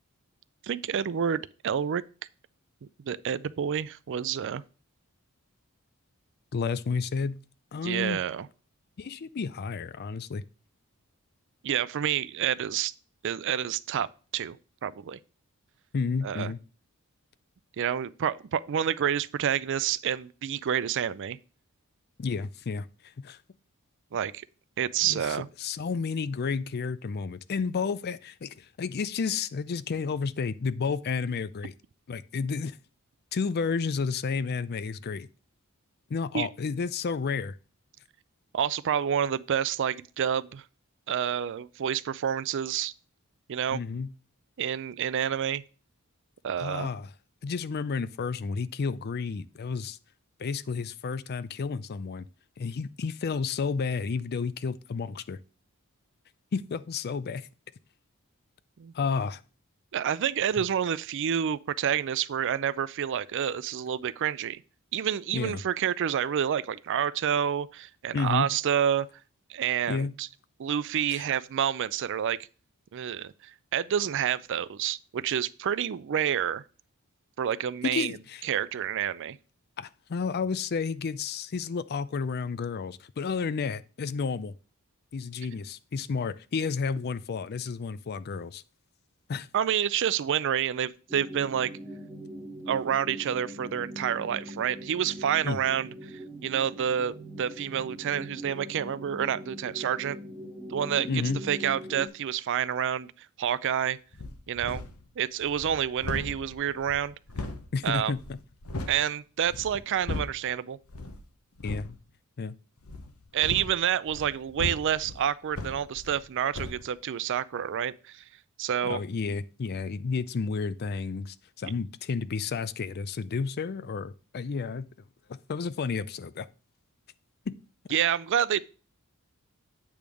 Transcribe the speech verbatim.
I think Edward Elric, the Ed boy, was uh The last one we said, um, yeah. he should be higher, honestly. Yeah, for me, Ed is Ed is top two, probably. Uh Mm-hmm. you know, pro pro one of the greatest protagonists and the greatest anime. Yeah, yeah. Like it's There's uh so, so many great character moments in both. a- Like, like it's just I just can't overstate that both anime are great. Like it, the- two versions of the same anime is great. No, all, he it, that's so rare. also probably one of the best like dub uh voice performances, you know, Hmm. in in anime. Uh Ah, I just remember in the first one when he killed Greed. That was basically his first time killing someone, and he he felt so bad, even though he killed a monster. He felt so bad. Ah, I think Ed is one of the few protagonists where I never feel like, uh, this is a little bit cringy. Even even yeah. for characters I really like, like Naruto and Hmm. Asta Yeah. and Luffy have moments that are like, ugh. Ed doesn't have those, which is pretty rare for like a He get. main character in an anime. I, I would say he gets. He's a little awkward around girls, but other than that, it's normal. He's a genius. He's smart. He has to have one flaw. This is one flaw, girls. I mean, it's just Winry, and they've they've been like around each other for their entire life, right? He was fine Hmm. around, you know, the the female lieutenant whose name I can't remember, or not lieutenant, sergeant, the one that gets the Hmm. fake out death. He was fine around Hawkeye, you know. It's it was only Winry he was weird around, um, and that's like kind of understandable. Yeah. Yeah. And even that was like way less awkward than all the stuff Naruto gets up to with Sakura, right? Oh So yeah, yeah. He did some weird things. Some pretend to be Sasuke the seducer, or uh, yeah. That was a funny episode though. yeah, I'm glad they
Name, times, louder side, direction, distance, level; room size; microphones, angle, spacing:
voice 1, 0.6-2.0 3.1-4.6 7.8-8.5 11.6-12.9 13.2-14.1 14.3-14.6 14.8-15.2 16.2-16.5 17.8-21.4 24.1-24.4 24.8-25.5 36.3-36.5 38.5-40.6 41.1-42.9 43.5-43.8 44.6-45.6 46.4-46.9 58.8-58.9 59.9-64.6 64.9-69.1 69.5-70.3 70.6-72.4 72.9-76.6 77.4-78.2 78.4-79.4 89.5-91.7 92.7-100.2 100.7-104.0 104.5-104.8 105.2-107.1 107.8-108.1 108.9-110.8 113.3-118.2 118.6-119.0 127.9-128.6, right 9 dB, 55° right, 0.4 m, -28 dB
voice 2, 6.5-7.4 7.7-8.2 9.0-10.4 15.9-16.6 22.2-23.4 25.0-31.7 32.1-32.8 33.3-35.3 36.1-37.6 43.7-44.1 46.6-47.1 47.4-50.0 50.4-52.3 52.6-55.4 56.5-57.5 58.9-59.4 60.6-60.7 65.3-65.6 68.1-68.5 69.9-70.2 71.1-71.2 77.8-78.5 79.8-84.5 85.1-88.6 89.3-89.5 95.4-95.6 101.1-101.4 107.7-108.4 111.6-112.0 112.4-112.5 118.8-124.9 125.3-126.5 127.5-127.6, left 5 dB, 45° left, 0.4 m, -31 dB
sound 1, 91.1-102.1, right 1 dB, ahead, 1.5 m, -42 dB
sound 2, 104.1-105.1 105.4-109.0 109.4-110.5 110.9-111.2 111.6-112.0 112.8-116.3 116.5-116.9, left 2 dB, 80° left, 0.9 m, -38 dB
8.6 x 3.5 x 6.1 m
head